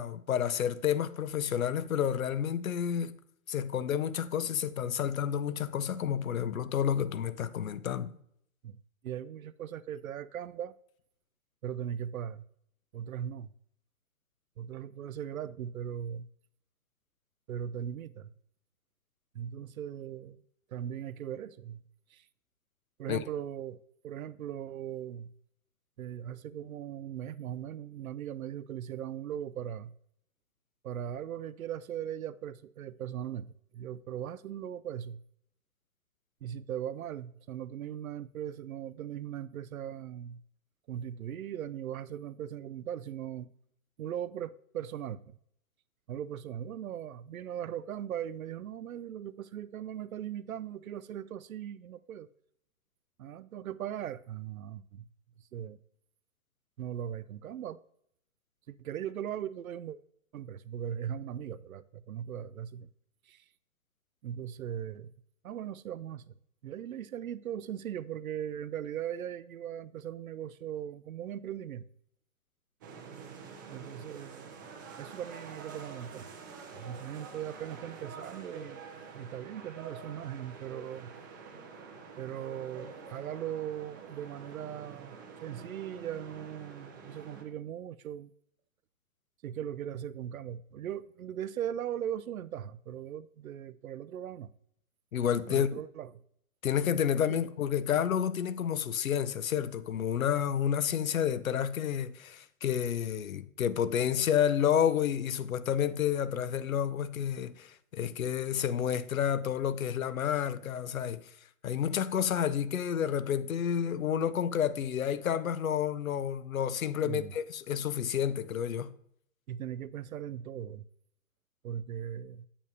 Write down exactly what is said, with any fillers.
para hacer temas profesionales, pero realmente se esconden muchas cosas y se están saltando muchas cosas, como por ejemplo todo lo que tú me estás comentando. Y hay muchas cosas que te da Canva, pero tenés que pagar. Otras no. Otras lo puedes hacer gratis, pero, pero te limita. Entonces, también hay que ver eso. Por ejemplo, por ejemplo eh, hace como un mes más o menos, una amiga me dijo que le hiciera un logo para, para algo que quiera hacer ella eh, personalmente. Y yo, pero vas a hacer un logo para eso. Y si te va mal, o sea, no tenéis una empresa, no tenéis una empresa constituida, ni vas a hacer una empresa como tal, sino un logo personal. Algo personal. Bueno, vino, agarró Canva y me dijo, no, Melvin, lo que pasa es que Canva me está limitando, no quiero hacer esto así y no puedo. Ah, tengo que pagar. Ah, entonces, no lo hagáis con Canva. Si querés yo te lo hago y te doy un buen precio, porque es a una amiga, pero la, la conozco de, de hace tiempo. Entonces, ah, bueno, sí, vamos a hacer. Y ahí le hice algo sencillo, porque en realidad ella iba a empezar un negocio, como un emprendimiento. Entonces, eso también hay que tomar en cuenta. El emprendimiento apenas está empezando y, y está bien que tenga su imagen, pero, pero hágalo de manera sencilla, no, no se complique mucho, si es que lo quiere hacer con Canva. Yo de ese lado le veo su ventaja, pero de, de, por el otro lado no. Igual te, tienes que tener también, porque cada logo tiene como su ciencia, ¿cierto? Como una, una ciencia detrás que, que, que potencia el logo y, y supuestamente a través del logo es que, es que se muestra todo lo que es la marca, o sea, hay, hay muchas cosas allí que de repente uno con creatividad y Canvas no, no, no simplemente es, es suficiente, creo yo. Y tenés que pensar en todo, porque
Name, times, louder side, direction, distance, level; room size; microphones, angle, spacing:
voice 1, 0.0-3.1 3.5-8.1 23.1-23.2 95.1-95.8 96.6-111.3 111.6-118.9, left 9 dB, 75° left, 0.6 m, -30 dB
voice 2, 9.0-10.7 11.6-12.4 12.9-13.5 14.6-16.3 17.5-18.3 19.3-20.4 20.7-21.8 22.1-22.2 23.0-23.8 24.0-25.3 26.0-29.9 30.8-35.2 36.4-40.4 40.9-43.5 44.0-45.3 46.1-52.3 53.2-55.1 55.5-55.8 56.8-57.8 58.7-60.0 60.3-62.9 63.3-63.4 64.2-65.1 65.4-66.4 66.6-71.9 73.7-74.6 75.0-76.4 76.7-78.8 79.1-81.1 82.2-88.3 89.4-94.5 95.5-96.2 97.3-97.4 117.0-117.3 119.5-120.9 121.6-122.5, right 10 dB, 80° right, 0.5 m, -39 dB
sound 1, 72.8-87.4, right 5 dB, 15° right, 0.4 m, -47 dB
8.5 x 7.1 x 2.7 m
hypercardioid pair, 135°, 41 cm